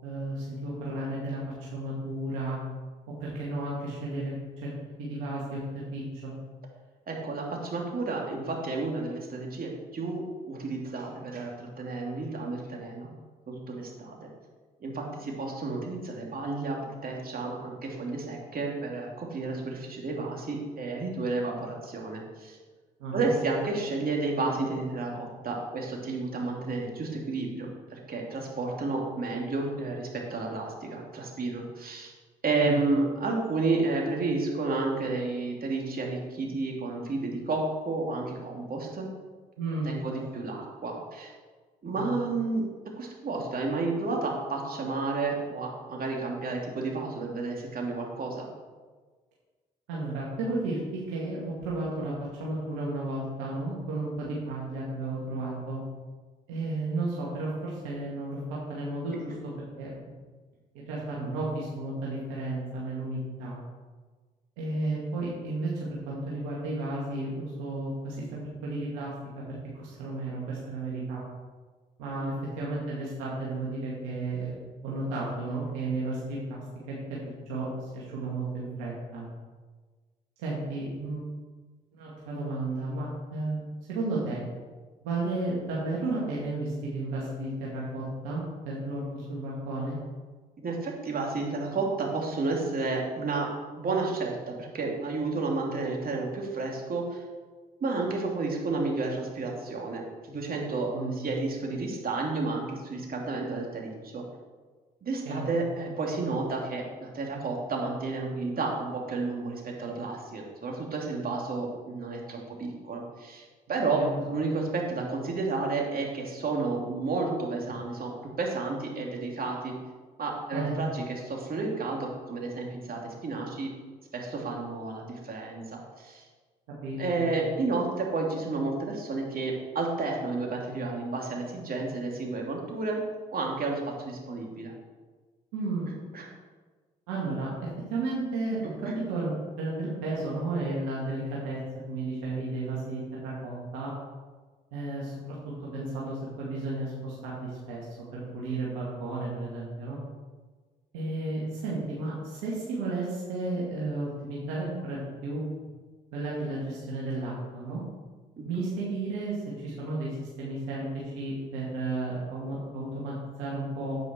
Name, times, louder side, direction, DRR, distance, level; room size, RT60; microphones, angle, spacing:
voice 1, 0.0-2.6 3.2-4.3 4.6-4.7 5.0-5.6 5.9-6.3 23.0-23.3 32.6-32.7 39.6-40.2 42.0-42.1 49.9-55.8 56.5-58.4 58.7-59.3 59.8-59.9 60.7-63.6 64.6-69.1 69.4-71.2 72.0-74.5 74.8-76.6 76.9-79.2 80.4-81.3 81.9-83.6 83.9-84.4 85.0-90.0 100.9-101.2 105.2-105.5 113.9-114.2 120.5-120.7 126.8-127.5 135.5-136.0 137.1-138.6 139.1-139.3 139.6-141.6 141.9-143.9 144.7-145.4 145.6-147.8 148.1-150.0 150.9-155.4 156.1-157.8 158.4-164.0, right 2 dB, 80° right, -6 dB, 2.2 m, -33 dB
voice 2, 7.1-13.1 13.5-14.3 14.8-22.6 23.1-32.1 32.4-39.1 39.8-41.3 41.8-42.7 43.0-48.5 72.2-72.4 90.6-97.2 97.8-104.2 105.0-119.8 120.2-123.7 124.1-126.3 127.0-133.0 133.3-134.7 136.1-136.3 138.9-139.0 158.4-158.6, right 3 dB, 50° right, -1 dB, 3.0 m, -31 dB
9.3 x 8.7 x 4.6 m, 1.4 s
hypercardioid pair, 50°, 20 cm